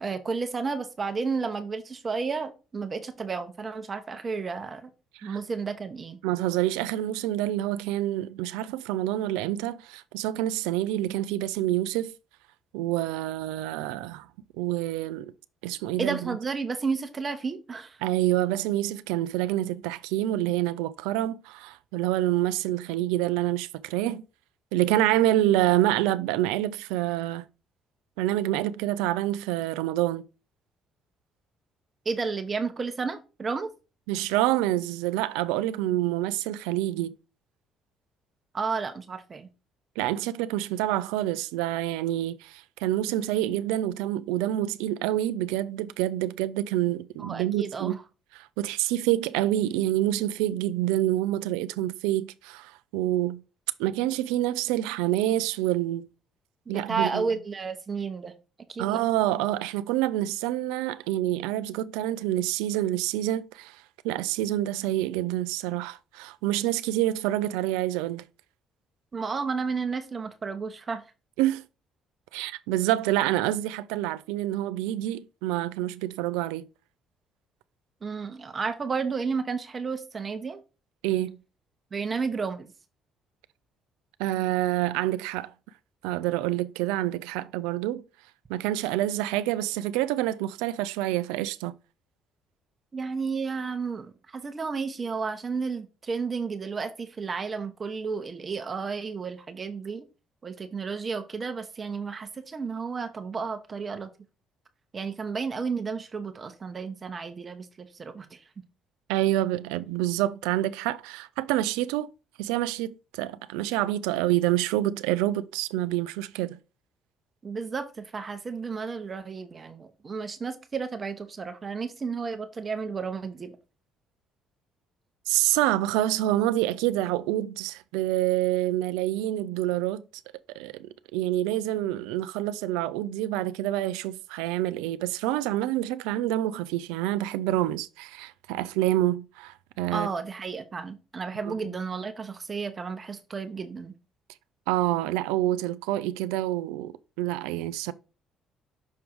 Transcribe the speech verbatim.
آه، كل سنة. بس بعدين لما كبرت شوية ما بقتش اتابعهم، فانا مش عارفة اخر آه، موسم ده كان ايه. ما تهزريش، اخر موسم ده اللي هو كان مش عارفه في رمضان ولا امتى، بس هو كان السنه دي اللي كان فيه باسم يوسف و و اسمه ايه ايه ده ده اللي- بتهزري؟ باسم يوسف طلع فيه؟ ايوه باسم يوسف كان في لجنه التحكيم، واللي هي نجوى كرم، واللي هو الممثل الخليجي ده اللي انا مش فاكراه، اللي كان عامل مقلب مقالب في برنامج مقالب كده تعبان في رمضان. ايه ده اللي بيعمل كل سنة رامز؟ مش رامز، لا بقولك ممثل خليجي. اه لا مش عارفة. لا انت شكلك مش متابعة خالص ده يعني. كان موسم سيء جدا وتم ودمه تقيل قوي بجد بجد بجد، كان هو دمه اكيد تقيل. اه. وتحسيه فيك قوي يعني، موسم فيك جدا وهم طريقتهم فيك، وما كانش فيه نفس الحماس وال لا بتاع بجد. اول سنين ده اكيد لا. اه اه احنا كنا بنستنى يعني Arabs Got Talent من السيزون للسيزون. لا السيزون ده سيء جدا الصراحة، ومش ناس كتير اتفرجت عليه عايزة اقولك. ما اه ما انا من الناس اللي ما اتفرجوش فعلا. بالظبط، لا انا قصدي حتى اللي عارفين ان هو بيجي ما كانوش بيتفرجوا عليه. امم عارفة برضو ايه اللي ما كانش حلو السنة دي؟ ايه؟ برنامج رامز. آه عندك حق، اقدر اقول لك كده عندك حق برضو. ما كانش ألذ حاجة، بس فكرته كانت مختلفة شوية فقشطة. يعني آم، حسيت لو ماشي هو عشان الترندنج دلوقتي في العالم كله ال إيه آي والحاجات دي والتكنولوجيا وكده، بس يعني ما حسيتش ان هو طبقها بطريقة لطيفة. يعني كان باين قوي ان ده مش روبوت اصلا، ده انسان عادي لابس لبس روبوتي. ايوه ب- بالظبط عندك حق. حتى مشيته تحسيها مشيت ماشية عبيطة قوي، ده مش روبوت، الروبوت ما بيمشوش كده. بالظبط، فحسيت بملل رهيب يعني، مش ناس كتيرة تابعته بصراحة. انا نفسي ان هو يبطل يعمل برامج دي بقى. صعب خلاص، هو ماضي أكيد عقود بملايين الدولارات. آه، يعني لازم نخلص العقود دي وبعد كده بقى يشوف هيعمل ايه. بس رامز عامة بشكل عام دمه خفيف يعني، أنا بحب رامز في أفلامه. اه اه دي حقيقة فعلا، انا بحبه جدا والله كشخصية، كمان بحسه طيب جدا. آه، لا وتلقائي كده و... لا يعني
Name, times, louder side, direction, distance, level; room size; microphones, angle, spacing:
voice 1, 0.0-4.9 5.2-6.2 16.0-18.0 32.0-33.7 38.5-39.5 47.2-48.0 56.7-58.3 58.7-59.0 69.1-71.0 78.0-80.6 81.9-82.7 92.9-100.1 100.4-104.1 104.9-108.4 117.4-123.6 139.9-143.9, right 5 dB, 40° right, 0.9 m, -32 dB
voice 2, 6.2-12.1 12.7-14.3 14.6-15.3 15.6-16.2 18.0-24.2 24.7-27.4 28.2-30.2 34.1-37.2 40.0-47.9 48.6-53.4 53.8-56.1 56.7-57.3 58.8-63.8 64.0-68.2 71.4-71.6 72.3-76.7 81.0-81.4 84.2-85.5 86.0-88.0 88.5-91.7 109.1-112.1 112.4-116.6 125.3-130.0 130.5-130.7 131.1-140.1 141.5-141.8 144.7-147.9, right 14 dB, 85° right, 0.3 m, -27 dB
6.3 x 3.5 x 4.5 m
supercardioid pair, 60°, 0 cm